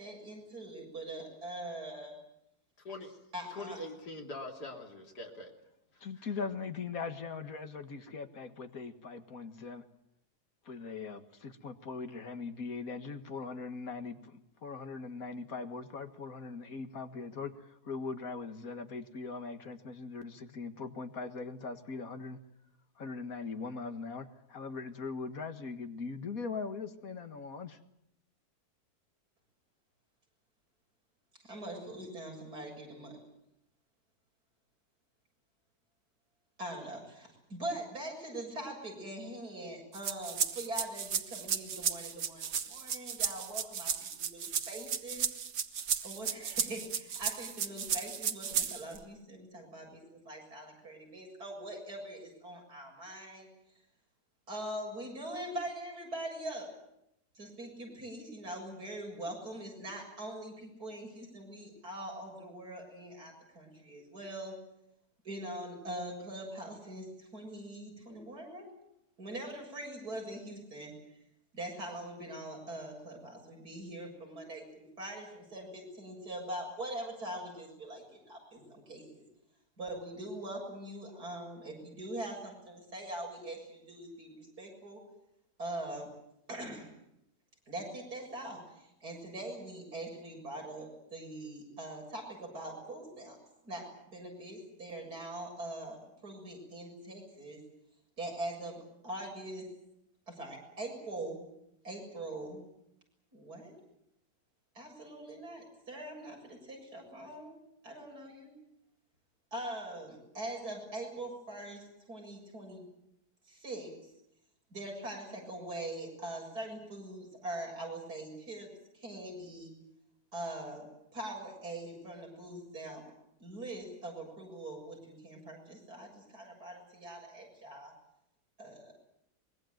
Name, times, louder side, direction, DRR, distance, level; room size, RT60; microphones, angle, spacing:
voice 1, 0.0-2.2 3.3-3.8 31.4-33.2 36.6-45.3 46.0-53.5 54.5-56.7 57.3-64.6 65.2-68.7 69.2-71.2 71.5-79.2 79.8-85.0 85.6-86.1 86.5-86.9 87.7-93.4 93.6-97.6 98.2-99.7 100.3-101.4 101.8-102.6 103.3-103.8 104.7-107.5 107.8-108.5 109.5-112.8 113.5-113.9 114.7-118.7 118.9-119.7 120.3-123.0 123.4-127.9 128.6-128.9, right 1 dB, 70° right, 0 dB, 7.8 m, -42 dB
voice 2, 2.8-3.2 3.5-5.5 5.9-6.0, left 1 dB, 80° left, 1 dB, 3.5 m, -43 dB
voice 3, 6.0-9.8 10.6-22.4 23.0-27.8, left 4 dB, 60° left, 8 dB, 2.1 m, -40 dB
sound 1, 39.9-49.0, right 7 dB, 90° right, 1.9 m, -34 dB
24.5 x 21.0 x 9.2 m, 0.80 s
omnidirectional pair, 1.7 m